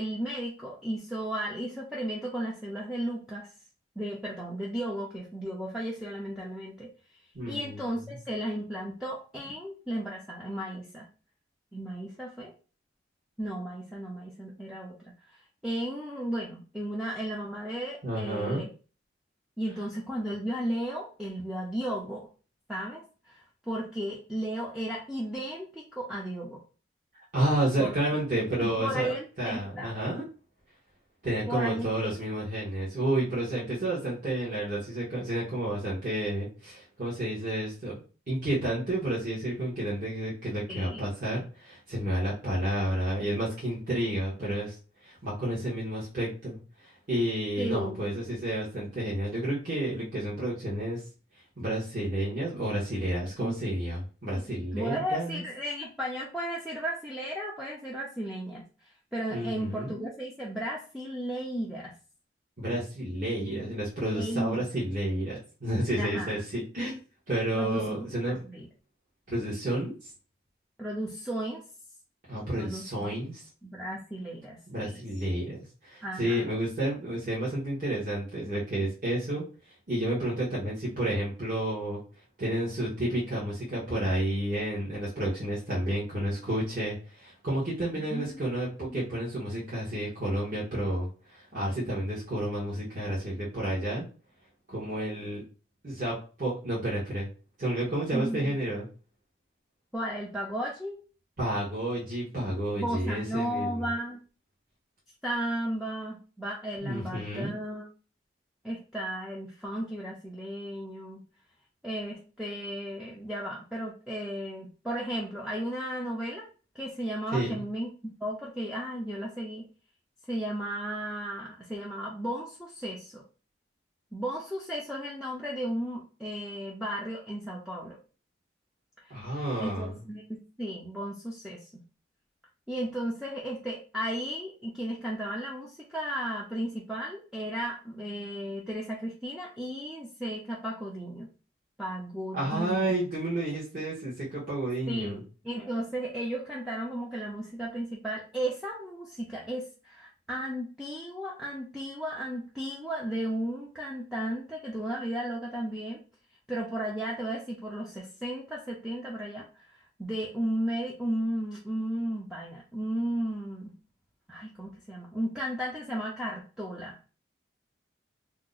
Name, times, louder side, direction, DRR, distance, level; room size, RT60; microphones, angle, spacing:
voice 1, 0.0-3.5 4.0-6.9 7.5-11.1 11.7-12.5 13.4-15.4 15.6-18.7 19.6-22.3 22.7-26.6 27.8-27.9 28.6-29.9 31.5-32.1 40.7-41.1 47.6-48.0 53.4-53.6 54.3-61.9 63.5-63.7 64.1-64.7 66.0-66.3 67.5-68.7 70.8-71.7 72.5-73.2 73.6-75.0 76.0-76.4 87.8-88.4 88.9-89.0 98.1-98.5 99.9-101.0 102.8-104.2 105.2-107.9 108.6-111.2 111.8-116.5 116.7-119.7 120.3-123.2 124.1-128.0 129.0-129.3 129.6-131.8 132.7-141.3 141.8-142.9 144.9-156.0 156.5-163.7 164.3-167.0, right 1 dB, ahead, -4 dB, 0.4 m, -34 dB
voice 2, 7.3-8.0 18.0-18.6 27.3-29.1 29.4-30.2 31.2-38.0 38.3-44.7 45.0-51.0 51.6-55.4 59.3-60.0 62.6-67.0 67.3-68.4 69.3-69.9 72.3-73.4 74.7-75.6 75.8-79.4 79.9-82.0 82.4-94.0 94.7-95.4 95.8-97.3 97.6-98.8 101.4-103.9 106.8-107.5 117.3-117.6 129.1-129.9 142.3-145.2, right 1 dB, 45° right, -7 dB, 1.1 m, -31 dB
2.7 x 2.1 x 3.7 m, 0.35 s
head